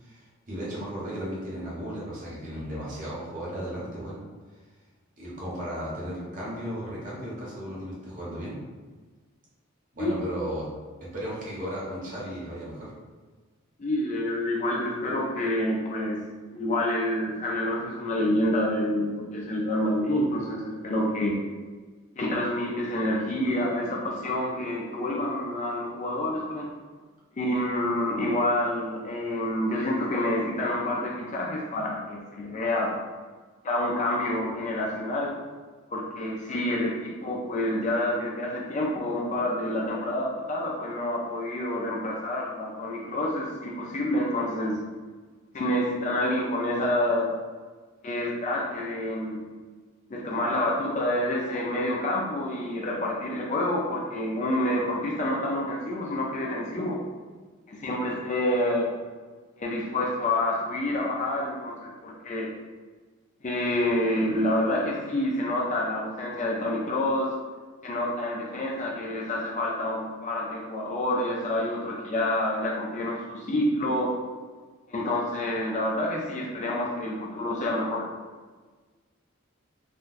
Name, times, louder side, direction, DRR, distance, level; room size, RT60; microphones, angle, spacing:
voice 1, 0.0-4.2 5.2-8.5 9.9-10.7 11.1-12.9, equal, 40° right, -6 dB, 1.0 m, -35 dB
voice 2, 13.8-16.2 16.5-21.4 22.2-26.7 27.4-32.9 33.6-35.3 35.9-44.8 45.5-47.3 48.0-49.4 50.1-57.0 57.7-58.9 59.6-62.5 63.4-67.3 67.8-74.1 74.9-78.0, left 1 dB, 35° left, -2 dB, 0.4 m, -28 dB
3.7 x 2.2 x 2.5 m, 1.4 s
head